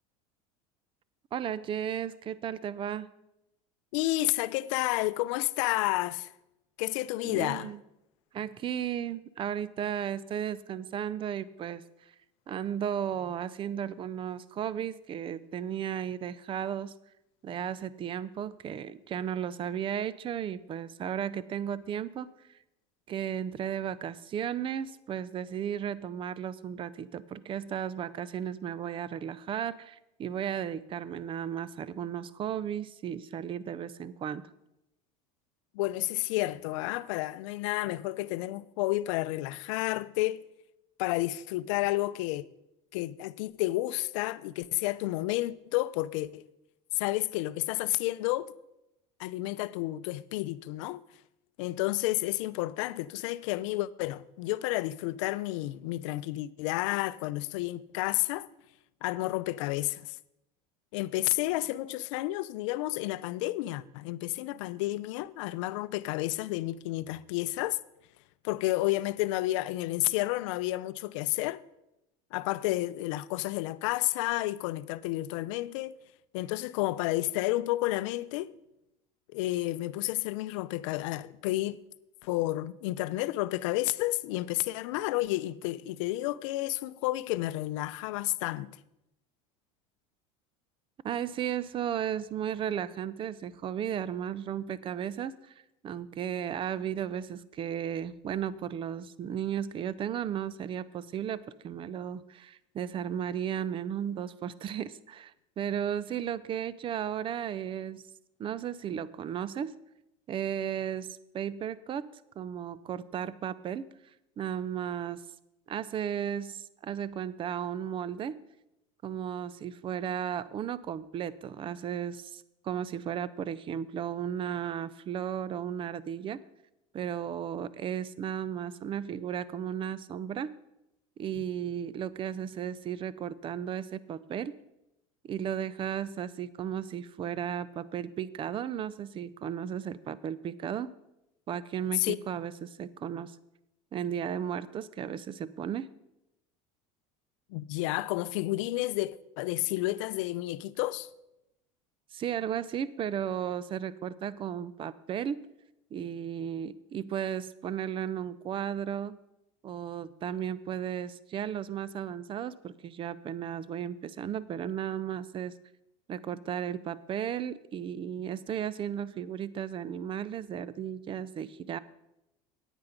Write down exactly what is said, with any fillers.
Hola Jess, ¿qué tal te va? Isa, ¿qué tal? ¿Cómo estás? ¿Qué ha sido tu vida? Bien, aquí ahorita estoy descansando y pues ando haciendo algunos hobbies que tenía ahí dejados de hace tiempo que ya no los había hecho y pues ahora que tengo tiempo, que entré de vacaciones, pues decidí retomarlos un ratito porque estas vacaciones me voy a relajar y voy a dedicarme nada más a algunos hobbies y salir de vez en cuando. Bueno, eso es cierto, ¿ah? Para, no hay nada mejor que tener un hobby para relajarte, para disfrutar algo que, que a ti te gusta y que sea tu momento, porque sabes que lo que estás haciendo alimenta tu, tu espíritu, ¿no? Entonces es importante. Tú sabes que a mí, bueno, yo para disfrutar mi, mi tranquilidad cuando estoy en casa, armo rompecabezas. Empecé hace muchos años, digamos, en la pandemia. Empecé en la pandemia a armar rompecabezas de mil quinientas piezas, porque obviamente no había, en el encierro no había mucho que hacer, aparte de, de las cosas de la casa y conectarte virtualmente. Entonces, como para distraer un poco la mente, eh, me puse a hacer mis rompecabezas, pedí por internet rompecabezas y empecé a armar. Oye, y te, y te digo que es un hobby que me relaja bastante. Ay, sí, eso es muy relajante, ese hobby de armar rompecabezas, aunque ha habido veces que, bueno, por los niños que yo tengo no sería posible porque me lo desarmarían en un dos por tres. Pero sí, lo que he hecho ahora es, no sé si lo conoces, es paper cut, como cortar papel. Nada más haces, hace cuenta un molde como si fuera uno completo. Haces como si fuera, por ejemplo, una flor o una ardilla, pero es nada más una figura como una sombra y lo que haces es ir recortando ese papel y lo dejas así como si fuera papel picado. No sé si conoces el papel picado o aquí en México Sí. a veces se conoce en Día de Muertos que a veces se pone. Ya, como figurines de, de siluetas de muñequitos. Sí, algo así, pero se recorta con papel y, y puedes ponerlo en un cuadro o también puedes, ya los más avanzados, porque yo apenas voy empezando, pero nada más es recortar el papel y estoy haciendo figuritas de animales, de ardillas, de jirafas.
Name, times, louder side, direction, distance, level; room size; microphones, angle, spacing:
voice 1, 1.3-3.1 7.2-7.8 8.3-11.8 12.5-16.9 17.4-22.3 23.1-34.5 91.0-95.5 95.8-108.0 108.4-109.7 110.3-111.1 111.3-112.1 112.4-113.9 114.4-115.2 115.7-118.4 119.0-126.4 126.9-130.5 131.2-134.6 135.2-140.9 141.5-143.4 143.9-145.9 152.1-155.4 155.9-159.2 159.6-165.5 166.1-171.8, right 9 dB, 35° right, 0.5 m, -34 dB
voice 2, 3.9-6.3 6.8-7.7 35.7-40.4 41.0-42.5 42.9-46.4 46.9-48.5 49.2-51.0 51.6-58.5 59.0-60.2 60.9-67.8 68.4-71.6 72.3-76.0 76.3-78.5 79.3-81.8 82.2-88.7 141.9-142.2 147.5-151.1, left 17 dB, 80° left, 0.5 m, -31 dB
9.6 x 9.2 x 5.0 m
supercardioid pair, 110°, 16 cm